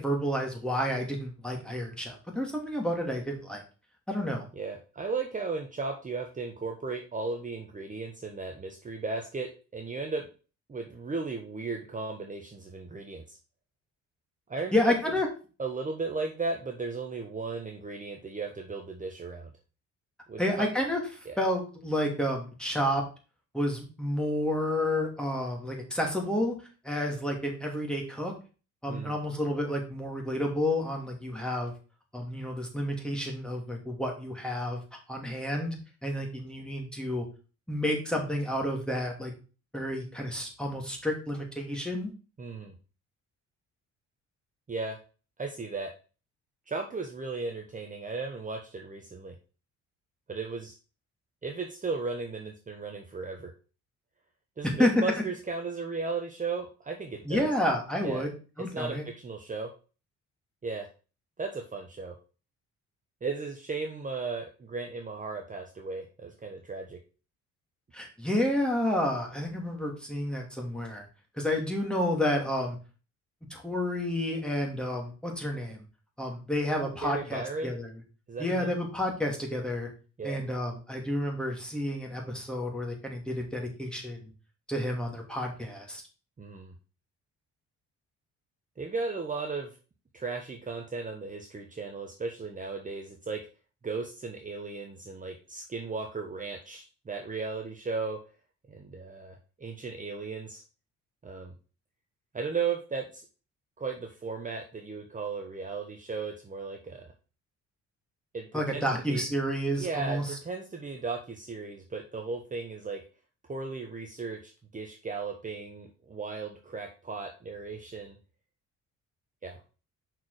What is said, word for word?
verbalize why I didn't like Iron Chef, but there's something about it I didn't like. I don't know. Yeah, I like how in Chopped you have to incorporate all of the ingredients in that mystery basket, and you end up with really weird combinations of ingredients. Iron Yeah, I Chef is kinda a little bit like that, but there's only one ingredient that you have to build the dish around. With I I Chopped, kind of yeah. felt like, um, Chopped was more, um, like, accessible as, like, an everyday cook, um, and Mhm. almost a little bit, like, more relatable on, like, you have, um, you know, this limitation of, like, what you have on hand, and, like, and you need to make something out of that, like, very kinda s almost strict limitation. Mhm. Yeah, I see that. Chopped was really entertaining. I haven't watched it recently, but it was if it's still running, then it's been running forever. Does Mythbusters count as a reality show? I think it does. Yeah, I Yeah, would. I would it's not count a it. fictional show. Yeah, that's a fun show. It's a shame, uh, Grant Imahara passed away. That was kinda tragic. Yeah, I think I remember seeing that somewhere because I do know that, um, Tori and, um, what's her name? Um, they have a Gary podcast Byron? together. Is that his Yeah, they name? have a podcast together, Yeah. and, um, I do remember seeing an episode where they kinda did a dedication to him on their podcast. Mhm. They've got a lot of trashy content on the History Channel, especially nowadays. It's like Ghosts and Aliens and like Skinwalker Ranch, that reality show, and uh, Ancient Aliens. Um, I don't know if that's quite the format that you would call a reality show. It's more like a. It Like a pretends to be, docu-series yeah, it almost. pretends to be a docu series, but the whole thing is like poorly researched, gish galloping, wild crackpot narration. Yeah,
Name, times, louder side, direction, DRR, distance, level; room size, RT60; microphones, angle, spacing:
voice 1, 0.0-3.6 4.1-4.5 14.7-15.3 20.4-21.0 21.4-23.0 23.5-26.5 26.8-28.3 28.8-31.7 32.1-34.8 35.1-35.8 36.0-37.2 37.7-39.3 39.7-42.1 54.8-54.9 57.2-59.0 67.9-71.1 71.4-72.8 73.5-75.8 76.2-77.9 78.4-79.9 80.2-84.2 84.7-86.0 108.5-110.3, left 1 dB, 5° left, 0 dB, 2.5 m, -30 dB
voice 2, 4.5-10.3 10.7-13.4 14.5-14.9 15.6-19.5 20.3-20.7 21.3-21.4 28.9-29.1 42.4-42.7 44.7-45.0 45.4-45.9 46.7-49.3 50.3-50.8 51.4-53.5 54.6-57.5 58.0-58.2 58.6-59.7 60.6-60.9 61.4-62.2 63.2-67.0 77.0-77.7 78.3-78.7 80.2-80.4 86.4-86.7 88.8-89.7 90.1-93.4 93.8-98.2 98.7-100.6 101.2-101.5 102.3-103.2 103.8-107.1 108.3-109.2 109.8-113.0 113.4-118.1 119.4-119.6, right 4 dB, 25° right, 3 dB, 1.0 m, -36 dB
5.7 x 4.7 x 4.9 m, 0.35 s
cardioid pair, 90°, 30 cm